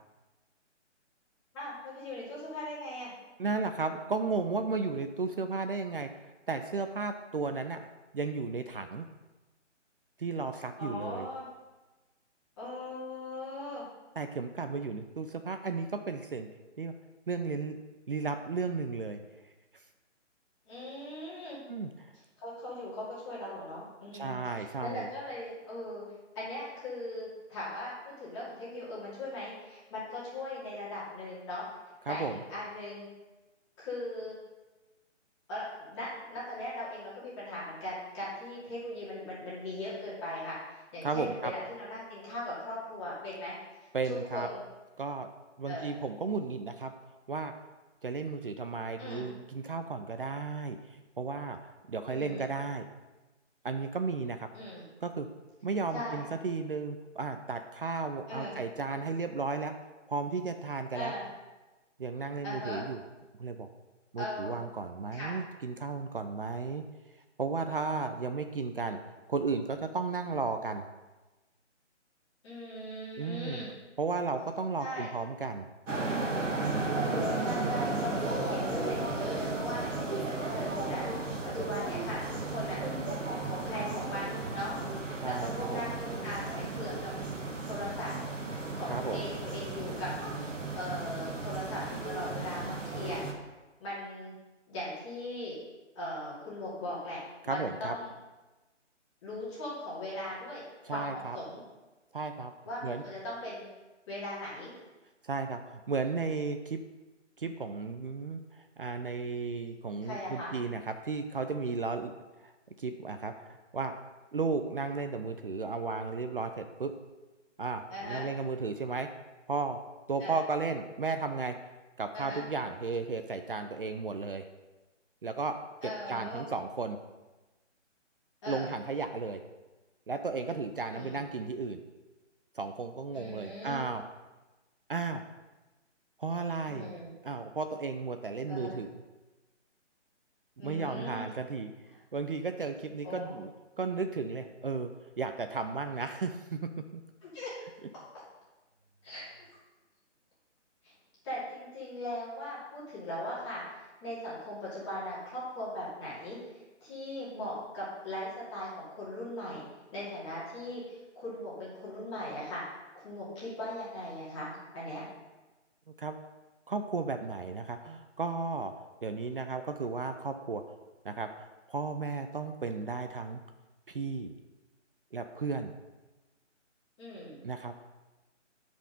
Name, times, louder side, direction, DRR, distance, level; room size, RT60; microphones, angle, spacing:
voice 1, 1.5-3.1 10.8-11.5 12.6-13.8 20.7-21.6 22.4-26.0 26.3-31.7 32.1-33.1 33.8-34.4 35.5-43.5 44.1-44.6 45.7-45.9 49.0-49.3 52.1-52.5 54.5-54.8 55.9-56.2 58.3-58.6 60.9-61.3 62.4-62.8 64.2-64.6 65.1-65.4 72.4-73.7 74.8-75.1 77.0-82.8 83.4-84.8 85.2-87.1 87.6-88.1 88.7-90.1 90.7-93.2 93.8-94.3 94.7-95.6 95.9-98.1 99.2-101.6 102.6-103.6 104.1-104.7 110.0-110.5 117.9-118.2 120.2-120.4 122.1-122.4 125.8-126.4 128.4-128.7 130.9-131.2 133.1-133.8 136.7-137.1 138.5-138.7 140.6-141.2 143.0-143.3 147.2-147.5 147.9-148.0 149.0-149.2 151.2-153.6 154.0-156.4 156.8-159.7 159.9-162.6 162.9-165.0 177.0-177.4, left 1 dB, 25° left, -8 dB, 2.6 m, -39 dB
voice 2, 3.4-7.9 8.1-9.1 10.2-11.3 14.2-16.5 16.8-16.9 17.3-17.8 18.1-19.2 21.7-22.1 24.1-25.1 32.1-32.4 41.0-41.5 43.9-44.5 45.0-45.3 45.6-46.9 47.3-47.5 48.0-52.9 53.6-54.5 55.0-55.3 55.6-59.7 60.1-61.1 62.0-63.0 63.4-63.7 64.1-66.8 67.4-69.0 69.3-70.9 73.2-73.7 74.0-75.7 85.2-85.8 88.9-89.2 97.5-98.0 100.9-101.4 102.1-102.5 102.8-103.0 105.2-106.8 107.4-112.1 112.4-112.5 112.8-113.9 114.3-116.9 117.6-119.1 119.5-119.8 120.1-121.6 122.0-124.4 125.2-125.6 125.8-127.0 128.5-129.4 130.1-131.8 132.5-134.0 134.9-135.2 136.2-136.9 137.2-139.0 140.6-141.7 142.1-143.5 143.8-147.0 166.0-166.1 166.7-168.7 169.0-170.6 171.0-173.4 173.9-174.3 175.1-175.7 177.4-177.9, right 4 dB, 50° right, 8 dB, 0.5 m, -34 dB
sound 1, 75.9-93.3, right 3 dB, 80° right, 1.6 m, -34 dB
8.8 x 5.2 x 5.2 m, 1.1 s
figure-of-eight pair, 155°, 37 cm